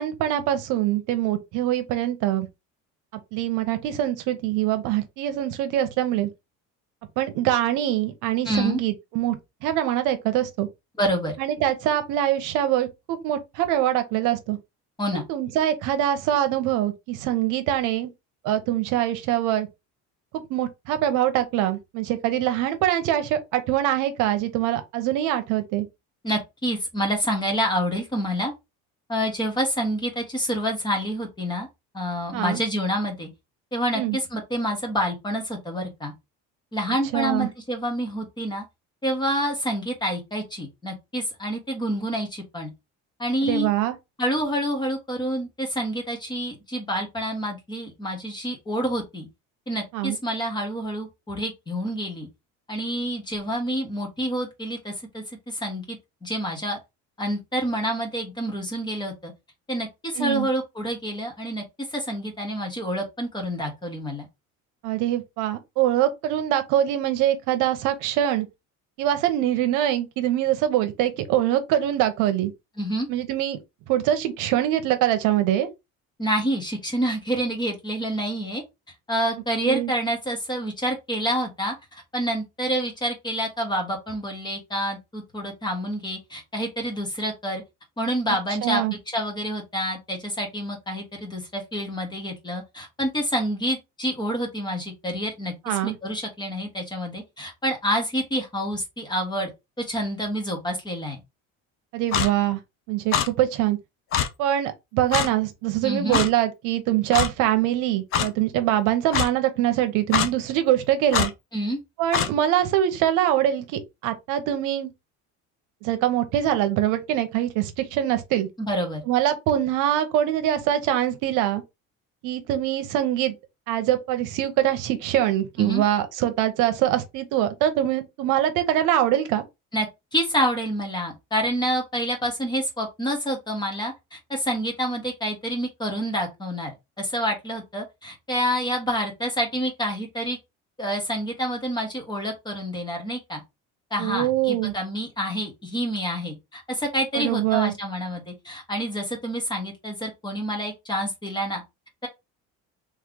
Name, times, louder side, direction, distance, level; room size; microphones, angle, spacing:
voice 1, 0.0-2.5 3.3-6.3 7.2-10.7 11.4-14.6 15.3-18.1 18.4-19.7 20.3-25.9 32.3-32.6 33.9-34.2 37.1-37.5 43.4-43.9 49.9-50.2 60.2-60.5 64.8-68.5 69.0-72.5 73.1-73.6 73.9-75.7 79.6-79.9 88.6-88.9 95.6-95.9 101.9-102.6 102.9-103.8 104.4-111.3 112.0-114.9 115.8-118.5 119.1-121.6 122.2-123.3 123.7-129.4 144.0-144.7 147.1-147.7, right 12 dB, 75° right, 0.9 m, -23 dB
voice 2, 8.4-8.8 11.0-11.3 15.0-15.2 26.2-28.5 29.1-31.7 31.9-33.3 33.7-36.1 36.7-38.6 39.0-42.7 43.2-43.7 44.2-49.3 49.7-52.3 52.7-56.8 57.2-59.3 59.7-61.6 61.9-64.3 72.8-73.1 76.2-78.6 79.1-87.6 88.0-99.5 99.8-101.2 105.8-106.2 111.5-111.8 118.6-119.0 125.6-125.8 129.7-129.9 130.1-136.7 137.0-140.4 140.8-143.4 143.9-151.6, equal, 15° left, 1.4 m, -28 dB
Clock, 102.1-102.3 103.1-103.3 104.1-104.3 105.1-105.3 106.1-106.3 107.1-107.3 108.1-108.3 109.1-109.3 110.1-110.3 111.1-111.3 112.1-112.3, left 8 dB, 45° left, 0.6 m, -22 dB
3.3 x 3.2 x 3.8 m
cardioid pair, 160°, 31 cm